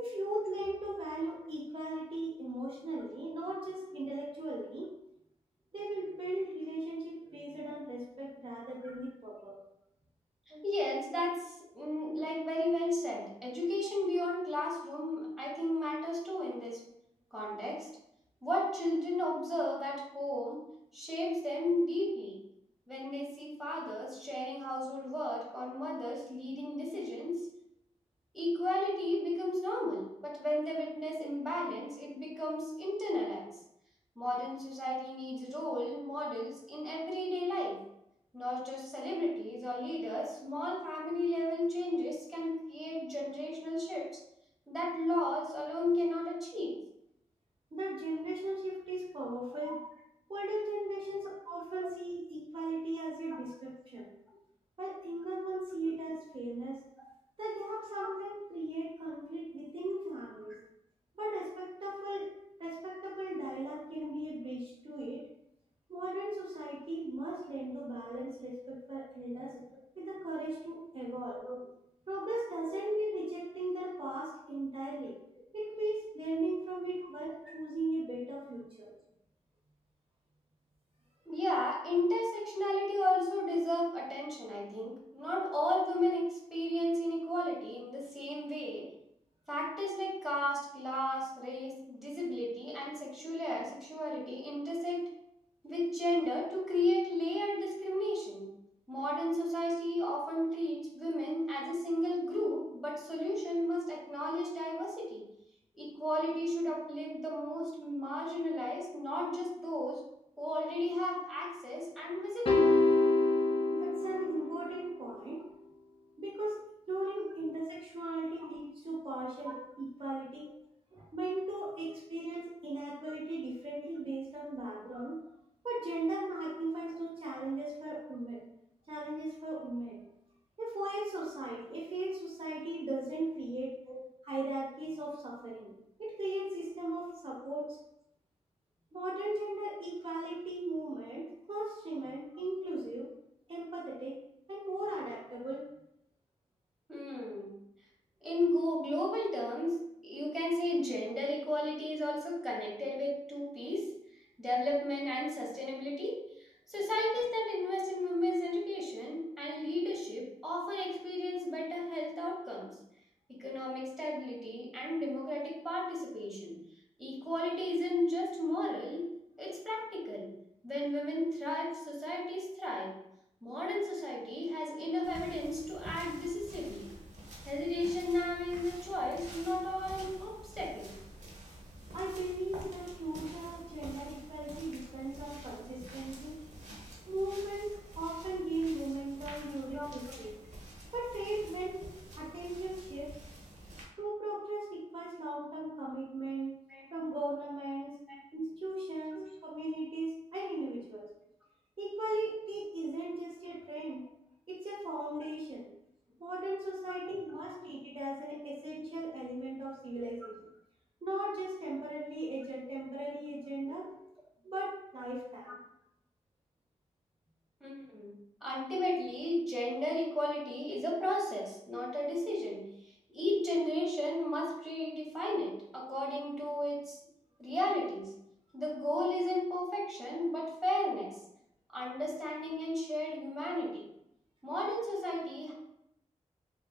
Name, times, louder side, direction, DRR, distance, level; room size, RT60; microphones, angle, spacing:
voice 1, 0.0-4.9 5.7-9.6 47.7-49.7 50.3-54.1 54.8-56.8 57.4-60.6 61.1-62.3 62.6-65.2 65.9-69.5 69.9-71.4 72.1-75.2 75.5-78.9 113.7-115.4 116.2-120.5 120.9-125.2 125.6-128.4 128.9-130.0 130.6-133.7 134.2-135.7 136.0-137.8 138.9-143.1 143.5-144.2 144.5-145.7 181.9-186.3 187.1-190.3 190.9-191.8 192.1-193.2 193.9-196.5 196.9-197.9 198.3-199.2 199.4-201.1 201.8-204.0 204.5-205.7 206.2-210.4 211.0-213.9 214.4-215.5, right 1 dB, 45° right, -3 dB, 1.0 m, -38 dB
voice 2, 10.5-16.8 17.3-17.9 18.4-20.6 20.9-22.4 22.9-27.4 28.3-33.5 34.1-37.8 38.3-44.2 44.7-46.7 49.6-49.8 51.1-51.2 60.5-60.6 69.5-69.6 71.3-71.6 81.2-88.9 89.5-95.0 95.6-98.5 98.9-105.2 105.7-110.0 110.4-112.6 118.3-118.4 119.4-119.6 133.9-134.0 144.8-145.0 146.9-147.5 148.2-149.7 150.0-153.9 154.4-162.7 163.4-166.6 167.0-169.1 169.4-170.3 170.6-172.9 173.4-176.9 177.4-180.9 189.5-190.1 196.7-196.8 198.1-198.2 199.1-199.2 206.9-207.2 207.5-207.6 215.5-215.6 217.6-218.1 218.4-222.7 223.1-227.0 227.4-228.1 228.5-231.1 231.7-233.9 234.4-235.5, left 1 dB, ahead, -5 dB, 1.2 m, -34 dB
sound 1, 112.5-114.9, left 2 dB, 45° left, 0.5 m, -27 dB
sound 2, 175.0-193.8, right 1 dB, 70° right, 0.7 m, -49 dB
3.0 x 2.5 x 2.2 m, 0.79 s
wide cardioid pair, 75°, 13 cm